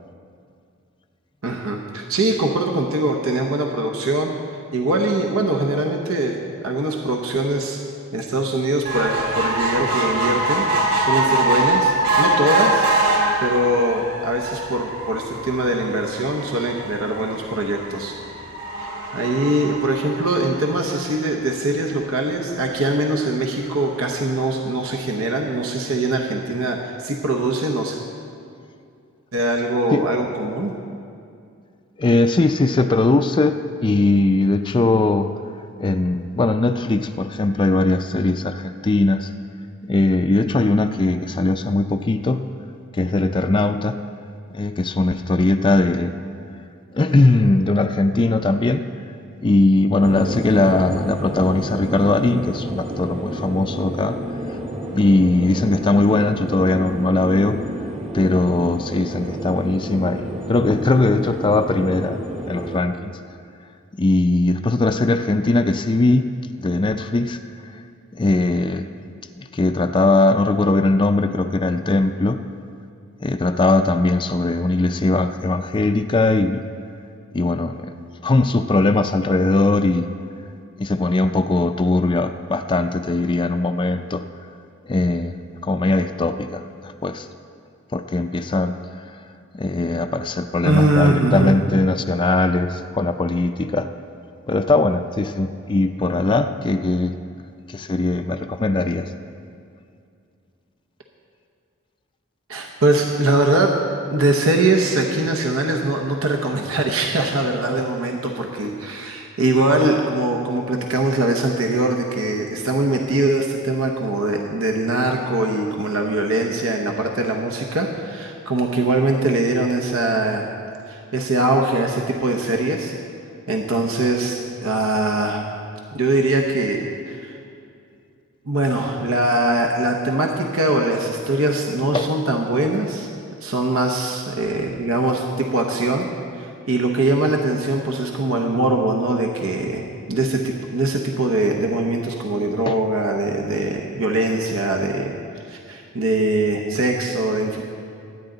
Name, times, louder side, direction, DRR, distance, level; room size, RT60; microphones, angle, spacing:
voice 1, 1.4-4.4 4.7-7.8 8.1-10.7 11.0-12.9 13.4-18.1 18.8-28.0 29.3-30.7 90.6-91.5 102.5-103.8 104.1-120.4 120.9-122.9 123.5-125.5 125.9-127.4 128.5-133.1 133.4-136.1 136.4-145.1 145.5-147.6, right 2 dB, 85° right, 2 dB, 0.9 m, -22 dB
sound 1, 8.8-21.4 22.0-22.1 22.4-22.5 22.7-22.8, right 2 dB, 55° right, 3.4 m, -23 dB
voice 2, 32.0-35.3 35.8-39.3 39.9-42.5 42.9-44.0 44.5-46.2 46.9-48.9 49.4-54.2 54.8-57.6 58.1-62.2 62.5-63.2 63.9-67.4 68.1-68.9 69.4-72.4 73.2-76.6 77.3-77.9 78.2-80.1 80.8-84.2 84.9-85.4 85.6-87.3 87.9-88.8 89.5-93.9 94.5-97.1 97.7-99.1 131.9-132.1 142.7-142.8, left 2 dB, 25° left, 8 dB, 0.4 m, -20 dB
sound 2, 50.0-62.8, right 1 dB, 25° right, 1.1 m, -30 dB
22.0 x 9.9 x 3.9 m, 2.4 s
head